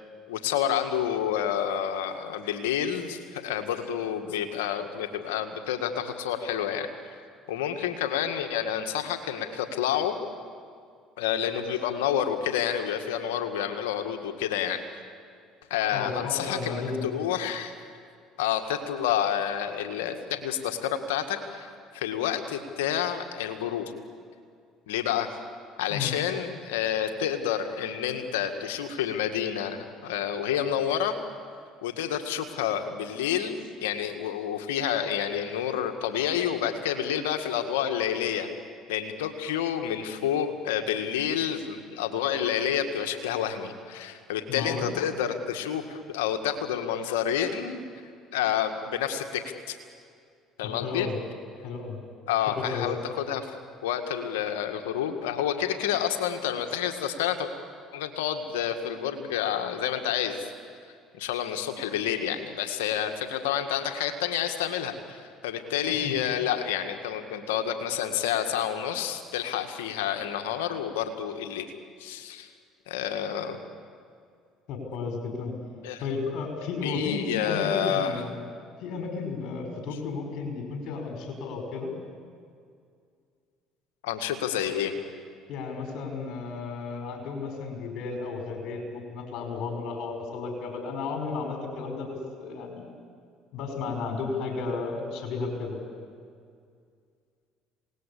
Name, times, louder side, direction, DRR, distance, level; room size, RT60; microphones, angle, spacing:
voice 1, 0.3-6.9 7.5-10.1 11.2-14.8 15.7-17.9 18.4-23.9 24.9-25.4 25.8-31.2 31.8-38.5 38.9-47.8 48.3-49.4 49.7-49.8 50.6-51.1 52.3-57.5 57.9-60.4 61.1-71.7 72.0-72.5 72.9-73.6 75.8-76.0 76.8-78.2 84.0-84.9, left 9 dB, 85° left, 6 dB, 2.0 m, -29 dB
voice 2, 15.9-17.3 25.9-26.1 44.5-44.9 50.6-51.2 51.6-52.0 52.6-52.9 65.8-66.2 74.7-75.5 76.0-78.4 78.8-81.9 85.5-92.9 93.5-95.8, left 4 dB, 65° left, 2 dB, 5.4 m, -33 dB
27.0 x 19.5 x 8.6 m, 2.2 s
hypercardioid pair, 70°, 0 cm